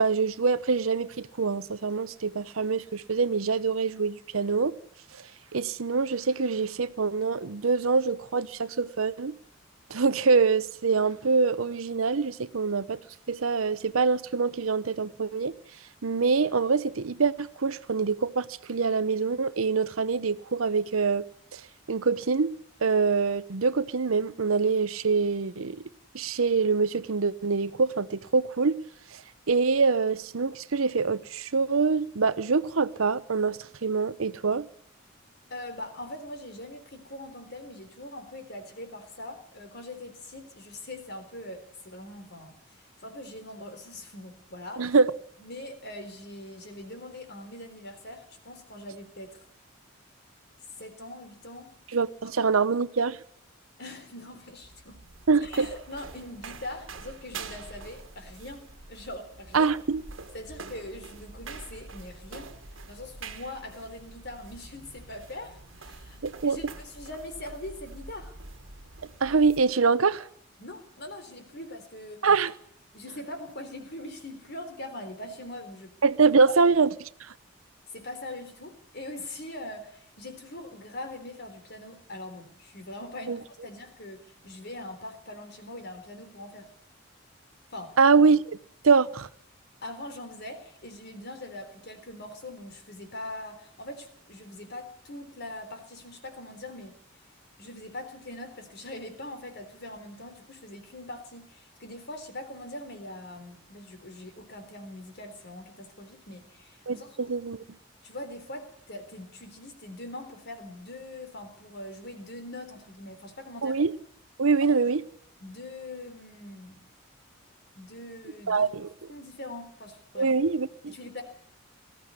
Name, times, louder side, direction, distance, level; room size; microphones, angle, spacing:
voice 1, 0.0-4.8 5.5-9.3 9.9-13.0 13.3-15.5 16.0-21.2 21.5-21.6 21.9-25.8 26.1-28.8 29.1-29.2 29.5-34.7 44.8-45.1 51.9-53.2 55.3-55.7 59.5-60.0 66.2-66.6 69.2-70.3 72.2-72.5 76.0-76.9 77.2-77.3 83.3-83.4 88.0-88.6 88.8-89.3 106.9-107.6 113.6-113.9 114.4-115.0 118.5-118.9 120.2-120.9, right 4 dB, 85° right, 0.8 m, -25 dB
voice 2, 35.5-45.0 45.4-49.4 50.8-51.8 53.8-55.0 55.3-59.7 60.3-62.6 62.9-68.4 70.6-72.2 72.9-75.9 77.9-86.7 87.7-87.9 89.8-97.0 97.6-107.3 108.0-113.8 114.8-114.9 115.4-116.9 117.8-118.7 119.1-120.3 120.9-121.2, left 1 dB, 55° left, 3.8 m, -42 dB
sound 1, 54.5-69.7, right 3 dB, 70° right, 1.6 m, -45 dB
19.5 x 14.5 x 9.7 m
head